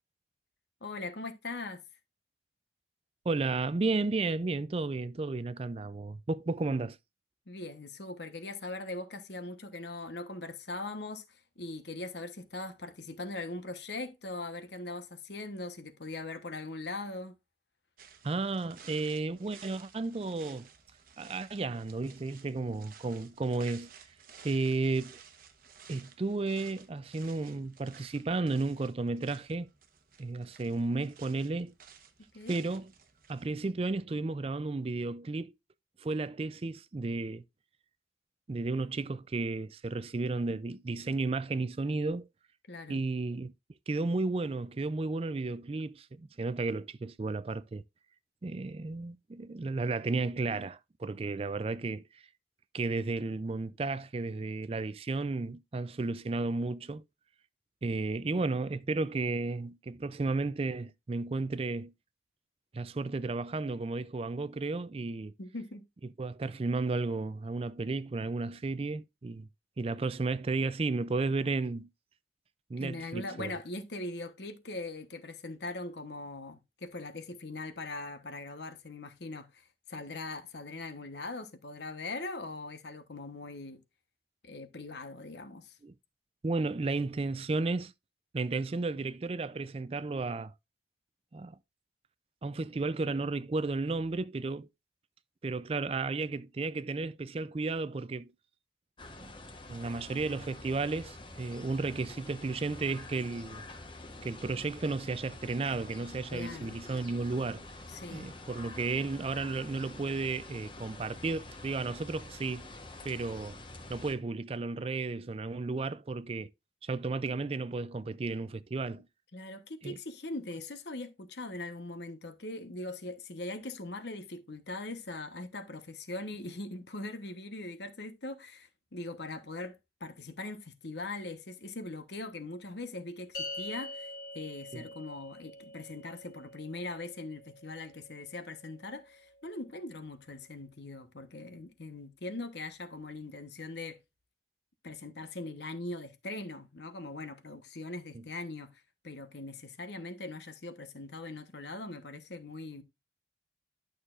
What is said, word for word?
Hola, ¿cómo estás? Hola, bien, bien, bien, todo bien, todo bien, acá andamos. ¿Vos, vos cómo andás? Bien, súper. Quería saber de vos que hacía mucho que no, no conversábamos y quería saber si estabas participando en algún proyecto, a ver qué andabas haciendo, si te podía ver por algún lado. Ah, eh, bueno, ando, a- ahí ando, ¿viste? ¿Viste cómo, cómo, cómo es? Eh, Estuve haciendo un, participando en un cortometraje eh, hace un mes, ponele, Ok. pero a principio de año estuvimos grabando un videoclip. Fue la tesis de, de, de unos chicos que se recibieron de di- diseño, imagen y sonido. Claro. Y quedó muy bueno, quedó muy bueno el videoclip. Se, se nota que los chicos igual aparte eh, la, la- la tenían clara, porque la verdad que, que desde el montaje, desde la edición, han solucionado mucho. Eh, y bueno, espero que, que próximamente me encuentre la suerte trabajando, como dijo Van Gogh, creo, y, y pueda estar filmando algo, alguna película, alguna serie, y, y la próxima vez te diga, sí, me podés ver en En alguna, Netflix bueno, o... y este videoclip que, que presentaron como, que fue la tesis final para, para graduarse, me imagino, ¿saldrá, saldrá en algún lado? ¿Se podrá ver o es algo como muy eh, privado, digamos? Bueno, la intención es, la intención del director era presentarlo a, a- a un festival que ahora no recuerdo el nombre, pero, pero claro, ah, había que, tenía que tener especial cuidado porque en la mayoría de los festivales eh, un requisito excluyente es que el, que el proyecto no se haya estrenado, que no se haya Claro, visibilizado en ningún lugar. sí. Eh, por lo que él ahora no, lo no lo puede eh, compartir. Digo, a nosotros sí, pero no puede publicarlo en redes o en algún lugar porque ya automáticamente no puedes competir en un festival. Claro, qué, qué Eh, exigente eso, eso había escuchado en algún momento, que digo, si, si hay que sumarle dificultades a, a esta profesión y, y poder vivir y dedicarse a esto, digo, para poder participar en festivales, es, ese bloqueo que muchas veces vi que existía, eh, ser como eh, presentarse por primera vez en el festival al que se desea presentar, no lo encuentro mucho el sentido, porque entiendo que haya como la intención de presentarse en el año de estreno, ¿no? Como, bueno, producciones de este año, pero que necesariamente no haya sido presentado en otro lado, me parece muy...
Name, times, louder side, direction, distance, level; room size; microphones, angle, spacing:
voice 1, 0.8-1.8 7.5-17.4 32.3-32.6 42.7-43.0 65.4-65.9 72.8-83.8 84.4-85.8 106.3-106.8 107.9-108.3 119.3-144.0 144.8-152.8, left 2 dB, 70° left, 1.1 m, -41 dB
voice 2, 3.3-7.0 18.2-20.7 21.2-23.9 24.4-25.2 25.9-29.7 30.2-31.7 32.5-32.9 33.3-35.5 36.0-37.4 38.5-42.2 42.9-43.5 43.9-47.8 48.4-52.2 52.7-57.0 57.8-61.9 62.7-65.3 66.2-69.5 69.8-71.9 72.7-73.5 85.8-85.9 86.4-87.9 88.3-90.5 91.3-91.6 92.4-94.7 95.4-98.3 99.2-99.3 99.7-103.6 104.2-107.6 108.1-112.7 113.0-113.6 113.9-116.5 116.8-119.1 119.8-120.0 134.7-134.8 148.1-148.2, right 3 dB, 30° right, 0.4 m, -33 dB
sound 1, 18.0-33.5, right 7 dB, 50° right, 1.0 m, -55 dB
sound 2, 99.0-114.1, left 2 dB, 25° left, 1.2 m, -47 dB
sound 3, 133.3-139.9, left 2 dB, 50° left, 2.3 m, -46 dB
11.0 x 6.4 x 2.5 m
head